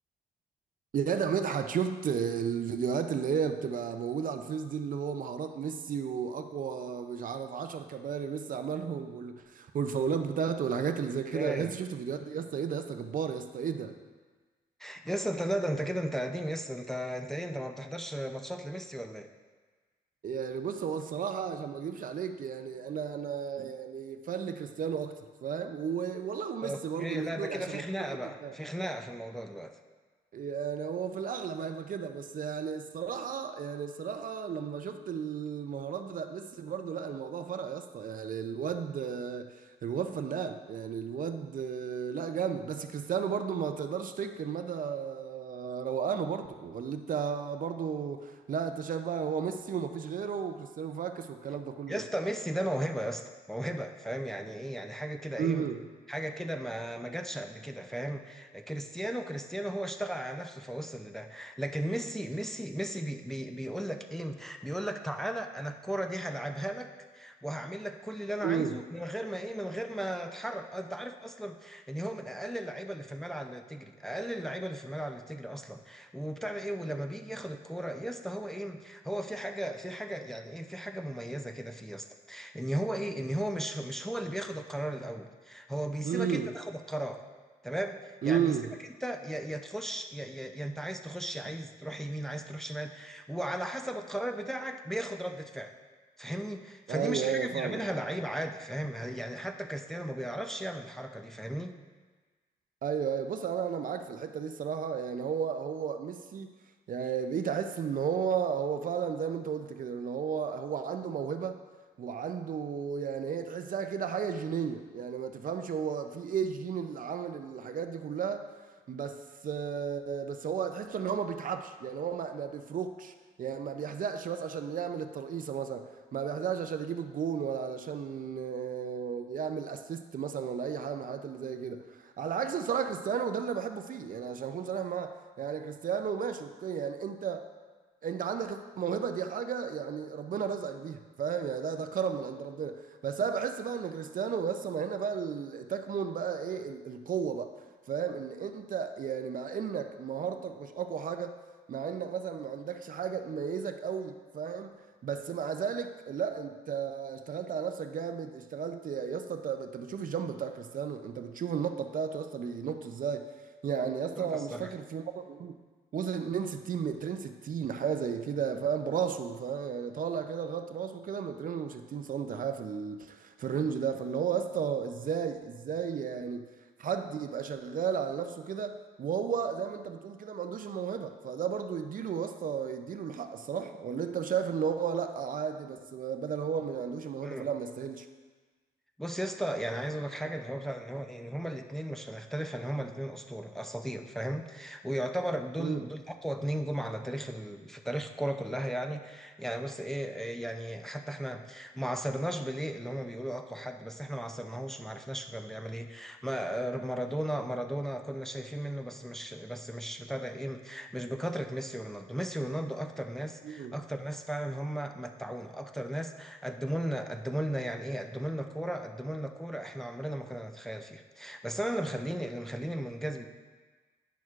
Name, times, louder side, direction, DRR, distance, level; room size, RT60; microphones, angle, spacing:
voice 1, 0.9-13.9 20.2-28.5 30.3-39.6 39.8-52.0 55.4-55.8 68.4-68.7 86.0-86.5 88.2-88.7 96.9-97.8 102.8-106.6 106.9-111.6 112.0-118.5 118.9-137.5 138.0-147.5 147.9-151.4 151.7-154.8 155.0-163.3 163.6-165.6 165.9-176.5 176.8-188.1 195.6-195.8 213.4-213.8, right 7 dB, 55° right, 8 dB, 0.5 m, -33 dB
voice 2, 11.3-11.7 14.8-19.3 26.6-29.8 51.9-55.6 56.1-87.2 87.6-88.5 89.0-95.7 96.2-101.8 164.2-164.7 187.2-187.5 189.0-223.3, right 1 dB, ahead, 5 dB, 0.5 m, -36 dB
9.2 x 6.2 x 2.4 m, 1.4 s
cardioid pair, 75°, 17 cm